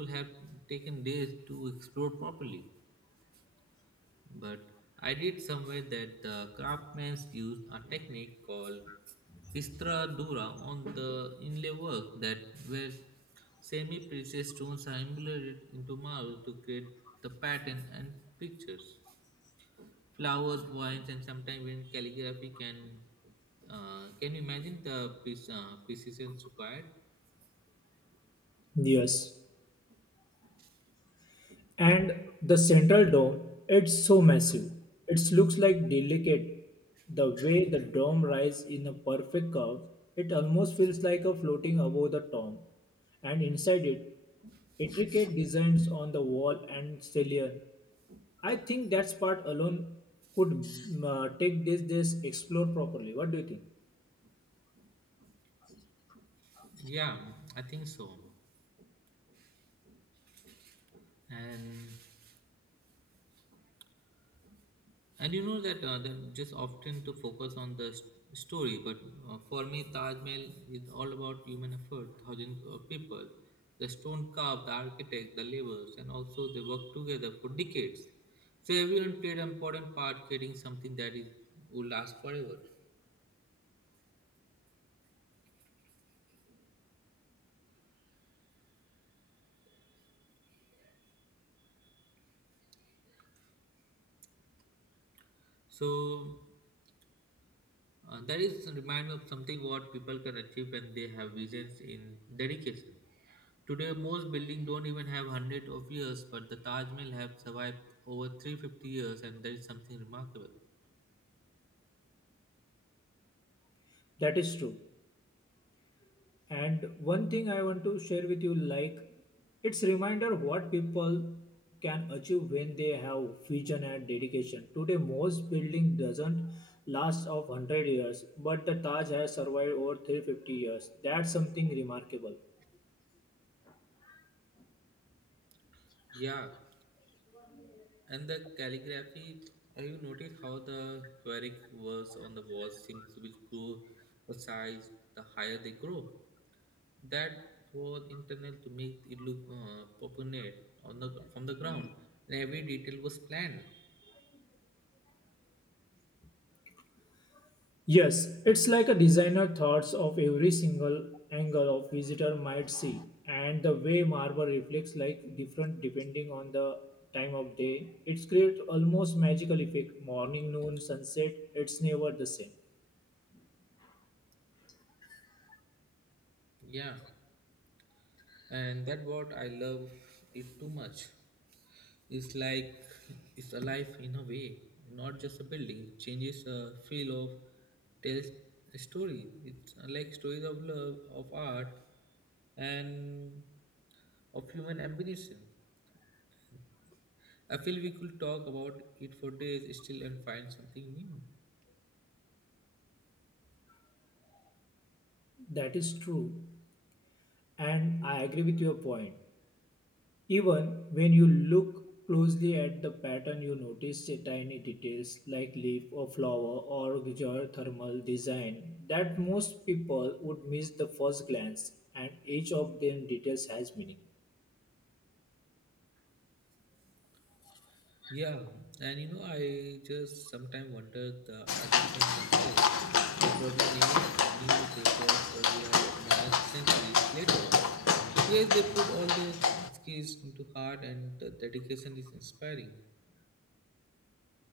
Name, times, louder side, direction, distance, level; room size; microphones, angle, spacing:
voice 1, 0.0-2.6 4.3-4.6 5.0-8.8 9.5-13.0 13.4-16.9 17.2-19.0 19.8-19.9 20.2-23.0 23.6-26.9 31.5-31.6 44.4-44.6 44.9-45.0 48.1-48.2 55.7-55.8 56.1-56.2 56.6-58.3 58.8-58.9 59.9-60.0 60.4-61.0 61.3-62.3 64.4-64.6 65.2-68.0 68.3-73.3 73.8-78.0 78.7-81.3 81.6-82.6 95.7-96.4 98.0-103.0 103.3-107.8 108.1-110.5 136.1-136.5 138.1-139.4 139.8-143.8 144.3-144.9 145.2-146.1 147.0-147.4 147.7-150.5 150.8-151.9 152.3-154.2 176.6-177.0 178.5-181.1 181.7-187.3 188.0-188.3 188.7-191.7 192.6-193.4 194.3-195.5 197.2-201.2 228.1-232.6 233.2-237.5 238.3-239.4 239.8-242.8, right 3 dB, 50° right, 2.0 m, -39 dB
voice 2, 28.7-29.3 31.8-34.8 35.1-36.6 37.1-39.9 40.2-42.6 43.2-44.1 44.8-47.6 48.4-50.0 50.4-53.6 56.6-56.7 114.2-114.8 116.5-119.1 119.6-121.4 121.8-132.4 134.1-134.2 136.1-136.2 137.3-137.8 151.6-151.9 157.9-166.8 167.1-172.5 175.1-175.2 205.5-206.5 207.6-209.1 210.3-211.8 212.1-221.7 221.9-224.0 228.0-228.2, left 1 dB, 20° left, 1.0 m, -30 dB
sound 1, 231.5-239.7, left 6 dB, 85° left, 0.9 m, -29 dB
30.0 x 16.0 x 10.0 m
head